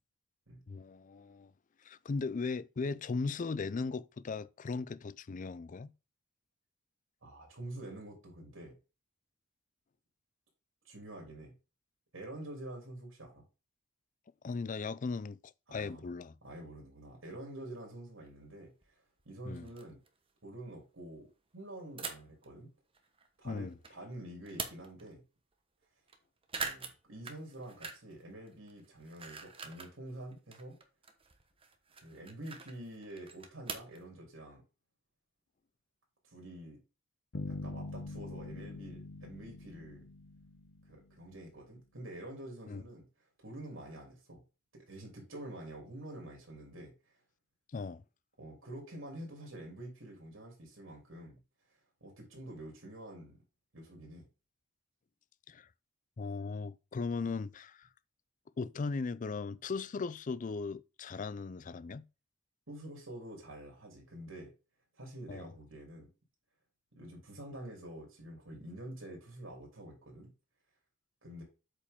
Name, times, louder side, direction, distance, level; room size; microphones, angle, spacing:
voice 1, 0.7-1.5 1.8-5.9 14.4-16.3 19.4-19.7 23.4-23.7 42.7-42.8 47.7-48.0 55.5-55.7 56.2-57.9 58.6-62.0 65.3-65.5, left 4 dB, 40° left, 0.4 m, -38 dB
voice 2, 7.2-8.7 10.8-11.5 12.1-13.4 15.7-16.1 16.4-20.0 20.4-21.3 21.5-22.7 23.4-25.2 26.5-30.8 32.0-34.6 36.2-36.8 37.5-40.0 40.8-43.0 43.4-44.4 44.7-47.2 48.4-51.4 52.0-53.4 53.7-54.3 62.7-64.5 64.9-66.1 66.9-70.3 71.2-71.4, right 1 dB, 85° right, 3.3 m, -47 dB
sound 1, 17.1-17.2 18.3-18.4 18.8-18.9 19.2-19.3 19.5-20.1 22.0-22.5 22.9-24.0 24.3-25.1 25.5-25.6 25.8-26.2 26.4-28.2 28.5-30.0 30.3-34.0, right 5 dB, 30° right, 1.2 m, -44 dB
sound 2, 37.3-41.3, left 2 dB, 65° left, 1.0 m, -44 dB
8.3 x 5.2 x 3.6 m
head